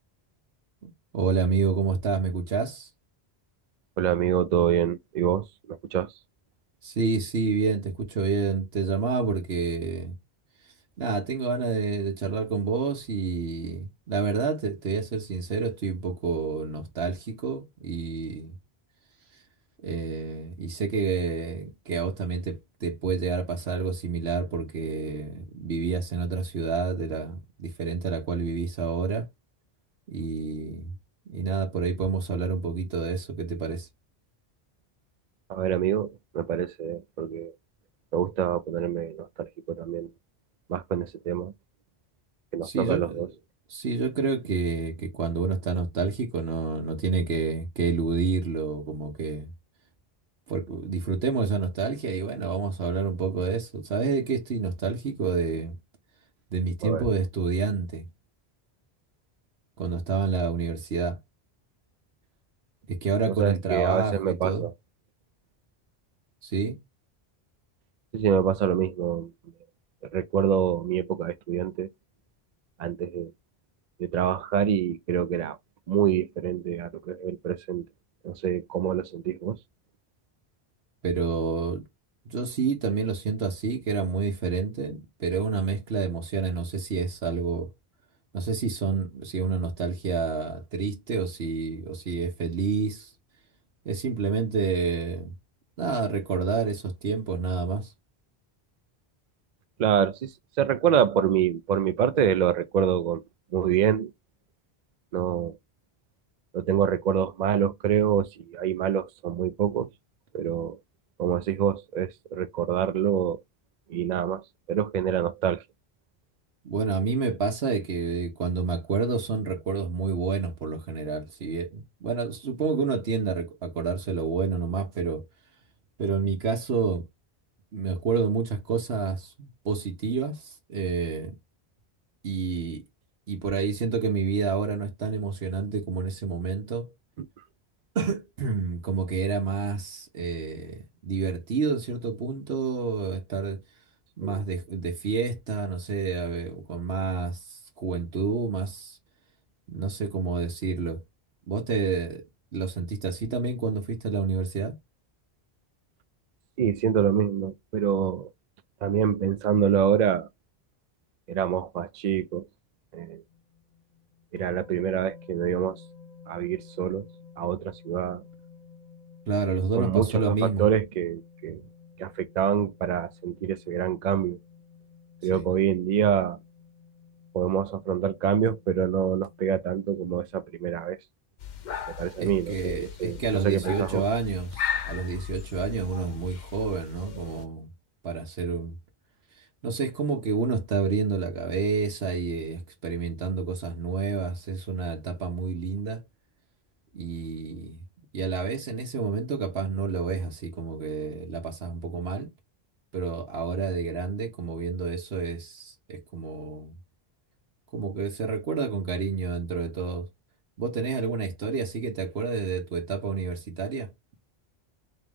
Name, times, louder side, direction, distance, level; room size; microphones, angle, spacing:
voice 1, 0.8-2.9 6.8-10.2 11.0-18.5 19.8-29.3 30.1-30.9 31.3-33.9 42.6-43.3 43.7-49.5 50.5-55.7 56.5-58.0 59.8-61.2 62.9-64.7 66.4-66.8 81.0-81.8 82.2-87.7 88.3-93.1 93.8-95.3 95.8-97.9 116.6-125.2 126.0-127.0 127.7-131.3 132.2-132.8 133.3-136.9 137.9-143.6 144.2-149.0 149.7-151.0 151.5-152.2 152.5-154.7 169.3-170.6 175.3-175.5 182.2-187.7 188.0-188.8 189.4-196.0 196.9-197.8 198.1-202.3 202.9-206.7 207.7-210.1 210.6-213.9, right 5 dB, 75° right, 1.3 m, -29 dB
voice 2, 4.0-6.1 35.5-37.5 38.1-40.1 40.7-41.5 42.5-43.3 56.8-57.0 63.3-64.7 68.1-69.3 70.1-71.9 72.8-73.3 74.0-75.6 75.9-77.9 78.2-79.6 99.8-100.3 100.6-103.2 103.5-104.1 105.1-105.6 106.5-109.9 110.3-110.8 111.2-113.4 113.9-115.6 144.2-144.4 156.6-158.3 158.8-160.3 161.3-162.5 162.9-163.2 164.3-165.8 166.3-167.1 167.4-168.2 169.8-171.6 172.0-174.4 175.2-176.4 177.3-181.0 182.0-184.0, right 9 dB, 55° right, 0.5 m, -26 dB
sound 1, 163.0-180.9, left 6 dB, 35° left, 1.2 m, -52 dB
sound 2, 181.4-187.5, left 7 dB, 50° left, 0.7 m, -36 dB
3.6 x 3.2 x 3.4 m
omnidirectional pair, 1.1 m